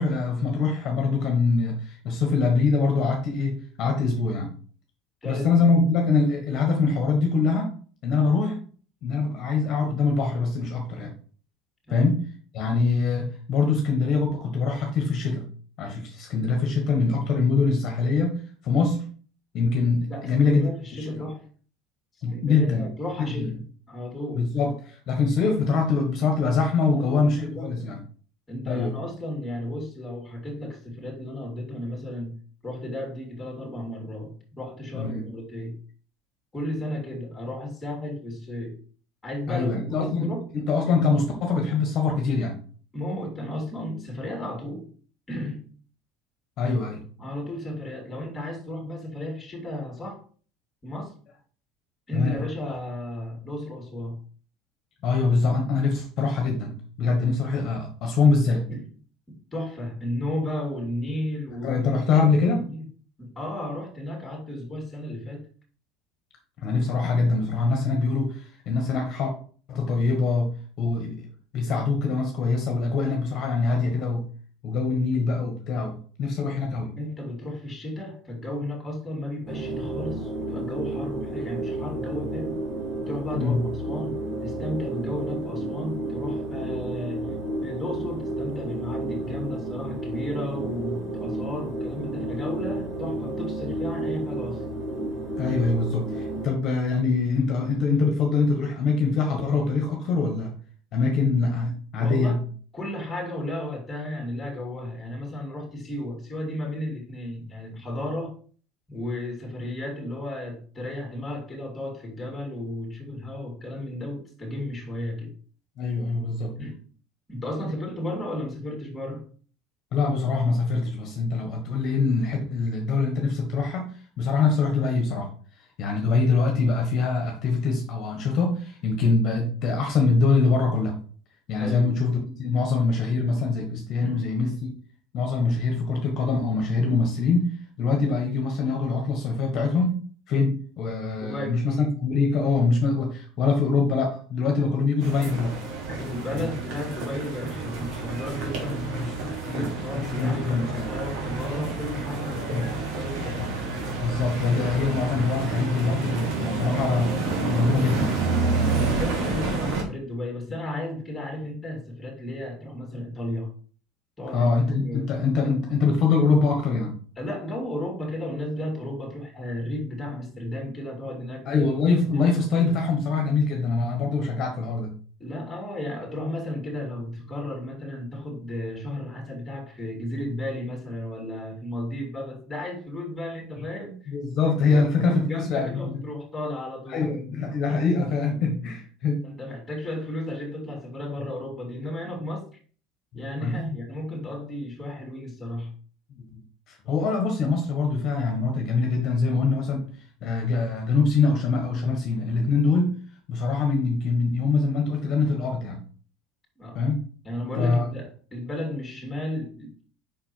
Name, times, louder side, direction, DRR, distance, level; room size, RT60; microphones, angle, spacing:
voice 1, 0.0-4.5 5.2-7.7 8.0-8.6 9.0-11.1 11.9-12.2 12.5-15.5 15.8-19.1 19.5-21.3 22.2-22.9 23.2-23.6 24.3-28.0 28.7-29.0 34.9-35.3 39.5-42.6 46.6-47.0 52.1-52.4 55.0-58.6 61.6-62.7 66.6-69.3 69.7-70.5 70.8-71.3 71.5-74.2 74.6-76.9 83.3-83.6 95.4-100.5 100.9-102.4 115.8-116.5 119.9-125.3 125.8-130.9 131.5-134.7 135.1-145.6 146.3-146.5 149.5-150.9 152.5-152.7 153.4-153.7 154.0-158.2 164.3-167.0 171.4-174.9 184.1-186.0 186.9-189.2 193.1-193.5 196.2-196.4 196.7-199.8 200.2-202.9 203.3-205.8 206.7-207.0 207.6-207.8, left 4 dB, 50° left, 2 dB, 1.4 m, -24 dB
voice 2, 5.2-5.9 11.9-12.1 20.1-21.4 22.3-23.6 23.9-24.5 26.9-27.9 28.5-32.4 32.6-35.7 36.5-38.8 39.2-40.5 42.9-44.9 45.3-45.7 46.6-46.8 47.2-50.2 50.8-51.1 52.1-54.2 58.7-59.0 59.3-61.8 62.0-62.9 63.2-65.4 77.0-82.6 83.1-83.6 83.8-87.3 87.6-94.6 102.0-102.5 102.7-108.3 108.9-115.3 116.6-116.8 117.3-119.2 131.6-131.9 134.0-134.3 141.2-141.6 145.9-152.7 153.0-153.4 158.6-163.5 164.2-164.5 164.8-165.1 167.2-171.7 172.0-172.3 175.2-184.1 184.7-187.1 189.2-192.5 193.1-195.7 206.6-206.8 207.2-209.8, left 1 dB, 15° left, 1 dB, 2.8 m, -34 dB
sound 1, 79.5-96.5, right 2 dB, 30° right, 2.1 m, -31 dB
sound 2, 145.0-159.8, right 3 dB, 60° right, 2.0 m, -29 dB
5.5 x 4.4 x 4.5 m, 0.43 s
supercardioid pair, 115°, 0 cm